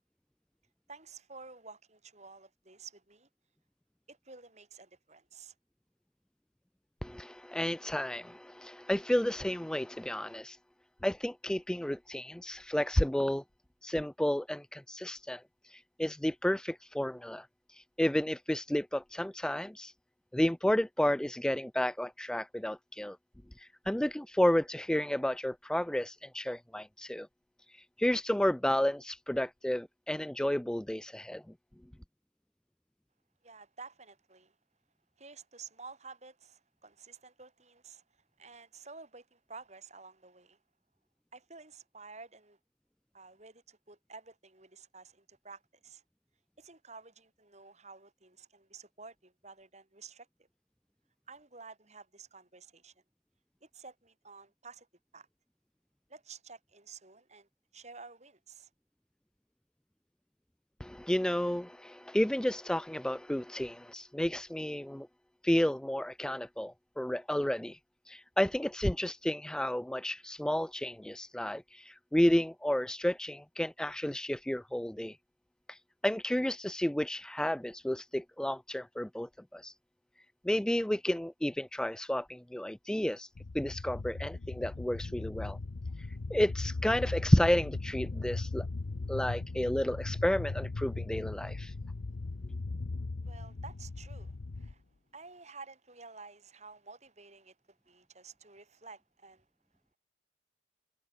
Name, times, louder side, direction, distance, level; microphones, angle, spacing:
voice 1, 0.9-3.3 4.1-5.6 33.4-34.6 35.2-40.6 41.3-42.6 43.1-46.0 46.6-50.3 51.3-52.9 53.6-54.9 55.1-55.3 56.1-58.7 93.2-94.8 95.1-99.5, right 4 dB, 40° right, 7.3 m, -51 dB
voice 2, 7.0-10.6 11.0-13.4 13.8-19.9 20.3-23.2 23.6-27.3 27.7-31.4 60.8-65.1 65.4-67.8 68.1-75.2 75.7-79.7 80.4-83.3 83.5-85.6 86.0-88.7 89.1-91.7, left 1 dB, 5° left, 0.3 m, -31 dB
sound 1, 83.4-94.7, left 3 dB, 75° left, 0.7 m, -38 dB
head